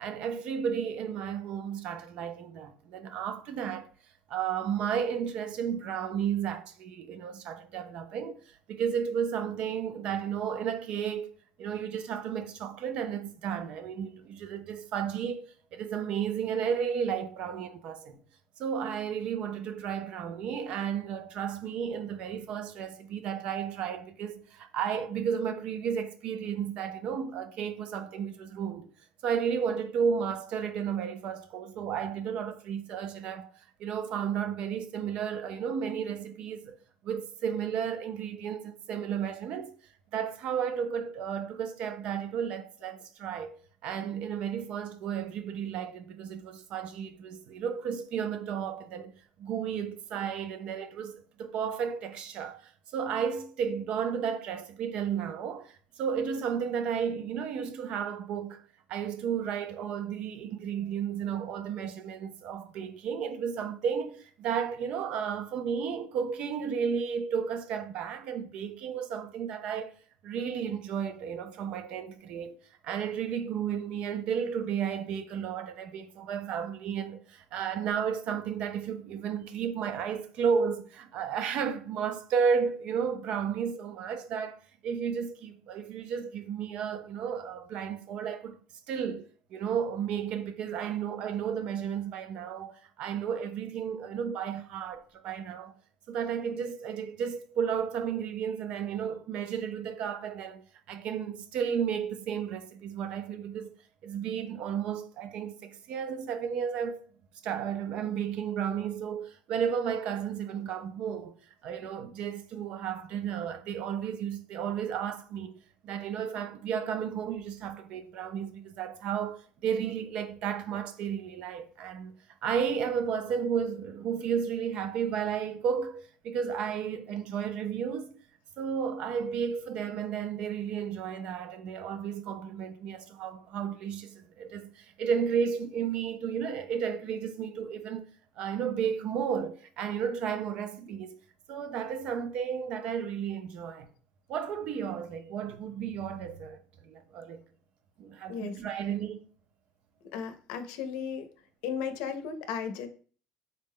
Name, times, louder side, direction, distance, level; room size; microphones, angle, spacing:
voice 1, 0.0-3.9 4.3-11.3 11.6-18.2 18.6-28.9 29.2-33.5 33.8-36.8 37.0-39.7 40.1-49.1 49.4-58.6 58.9-70.0 70.2-72.6 72.8-88.6 88.9-89.3 89.5-95.8 96.1-100.6 100.9-103.7 104.0-107.0 107.4-111.4 111.6-115.6 115.8-122.1 122.4-128.1 128.6-138.0 138.4-141.2 141.5-143.9 144.3-147.4 148.0-149.2, right 7 dB, 45° right, 0.4 m, -33 dB
voice 2, 150.1-151.3 151.6-152.9, left 7 dB, 75° left, 0.6 m, -35 dB
3.8 x 2.1 x 3.5 m
cardioid pair, 170°, 2 cm